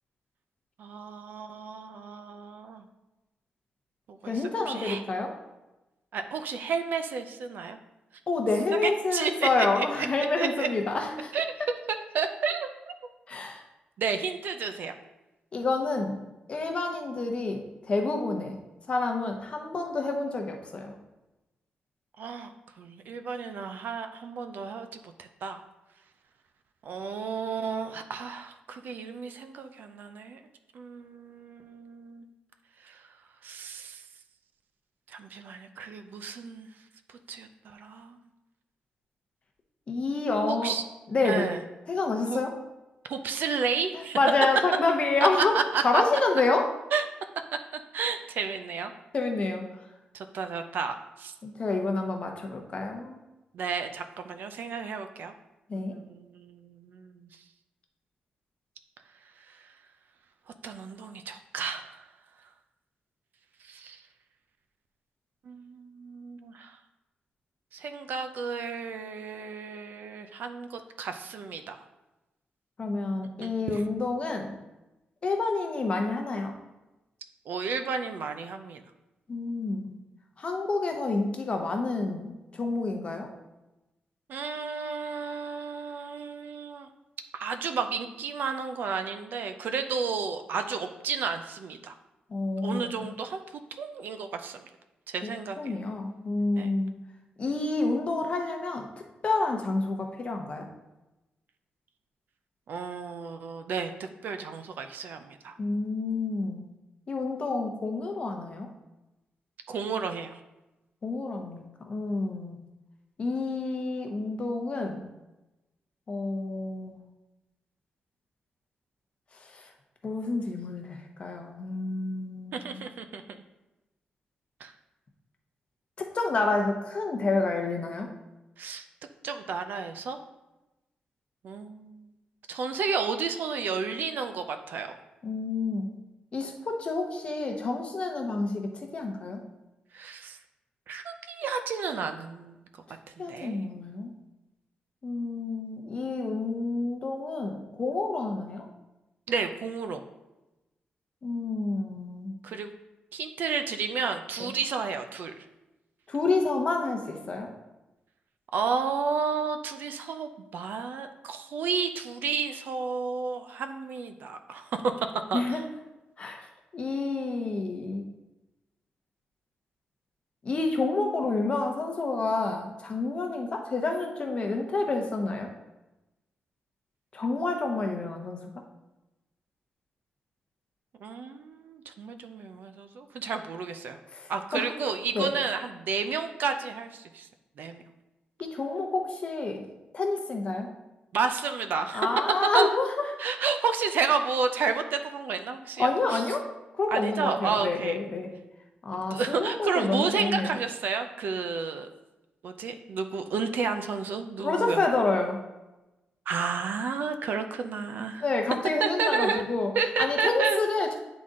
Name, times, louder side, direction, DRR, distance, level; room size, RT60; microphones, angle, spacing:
voice 1, 0.8-2.8 4.1-4.4 4.7-5.0 6.1-7.8 8.8-10.1 10.4-10.7 11.3-11.5 11.9-12.9 14.0-14.9 22.2-22.5 22.8-25.6 26.8-30.4 30.7-32.2 32.8-33.0 33.4-34.0 35.1-36.7 37.3-38.2 40.5-40.8 41.2-41.6 42.3-42.4 43.1-44.2 45.5-46.0 46.9-47.0 47.9-48.9 50.1-51.3 53.5-55.3 55.7-57.3 60.6-62.0 63.6-64.0 65.5-66.8 67.7-71.8 73.4-73.8 77.5-78.8 84.3-86.9 87.3-91.9 92.6-93.4 93.8-94.7 95.1-95.6 96.6-96.7 102.7-103.9 104.2-105.6 109.7-110.4 122.5-123.2 124.6-124.7 128.6-128.8 129.2-130.2 131.4-132.1 132.5-135.0 139.9-140.4 140.9-142.5 143.2-143.6 149.3-150.0 152.4-152.7 153.1-155.3 158.5-165.6 181.0-184.0 184.3-187.3 187.6-187.8 191.1-192.1 192.5-192.7 193.2-196.2 196.9-198.0 198.9-201.9 202.4-204.8 206.3-208.2 208.8-209.4 209.7-210.6, right 5 dB, 70° right, 8 dB, 0.5 m, -31 dB
voice 2, 4.2-5.3 8.3-11.3 13.3-13.6 15.5-16.2 16.5-18.6 18.9-20.9 39.9-40.7 41.1-41.5 41.9-42.5 43.9-45.5 45.8-46.6 49.1-49.6 51.4-53.2 55.7-56.0 72.8-74.6 75.2-76.5 79.3-79.9 80.4-83.3 92.3-93.1 95.2-95.3 95.6-97.0 97.4-98.9 99.2-100.7 105.6-106.6 107.1-108.7 111.0-112.6 113.2-115.0 116.1-117.0 119.4-119.7 120.0-122.8 126.0-128.1 135.2-135.9 136.3-139.4 142.9-144.1 145.0-148.7 151.2-152.4 154.4-154.5 156.1-157.5 165.3-165.6 166.2-166.5 166.7-168.0 170.4-175.5 177.1-178.4 184.1-184.7 185.1-185.3 188.4-189.6 189.9-190.7 191.9-192.9 195.8-196.5 196.7-198.3 198.8-200.6 204.4-205.4 208.2-209.7 210.0-211.0, left 3 dB, 35° left, 3 dB, 0.9 m, -29 dB
9.3 x 4.0 x 3.7 m, 1.0 s
wide cardioid pair, 150°, 3 cm